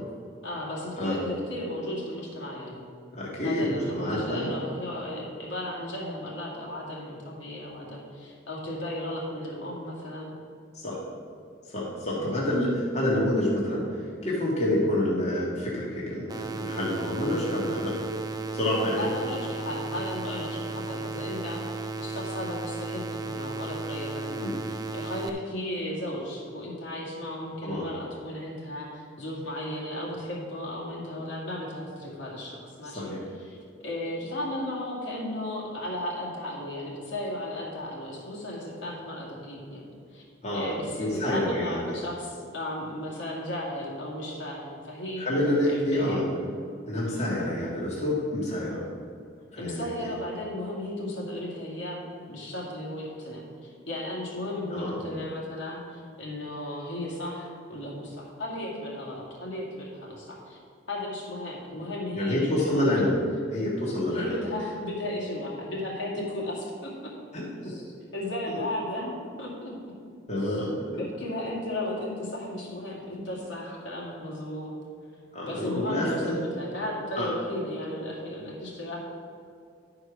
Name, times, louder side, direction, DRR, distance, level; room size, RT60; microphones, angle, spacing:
voice 1, 0.4-2.8 3.4-10.3 12.1-12.4 19.0-33.1 33.4-33.6 33.8-39.8 40.1-40.2 40.5-45.3 45.7-46.3 47.1-47.2 49.6-52.0 52.3-60.6 60.9-63.0 64.1-67.1 67.6-69.9 70.4-70.7 70.9-74.7 75.4-79.0, left 1 dB, 70° left, -3 dB, 2.3 m, -35 dB
voice 2, 3.1-4.5 10.7-11.0 11.7-18.0 18.5-19.0 24.3-24.5 27.6-27.9 32.8-33.2 40.4-41.9 45.2-46.2 46.9-48.8 49.5-49.9 54.7-55.0 62.1-63.1 63.5-64.4 67.3-67.5 68.5-68.6 70.3-71.0 75.3-76.4 77.1-77.3, left 1 dB, 35° left, -6 dB, 1.6 m, -28 dB
sound 1, 16.3-25.3, right 3 dB, 20° right, 0.4 m, -35 dB
11.0 x 4.8 x 6.0 m, 2.3 s
head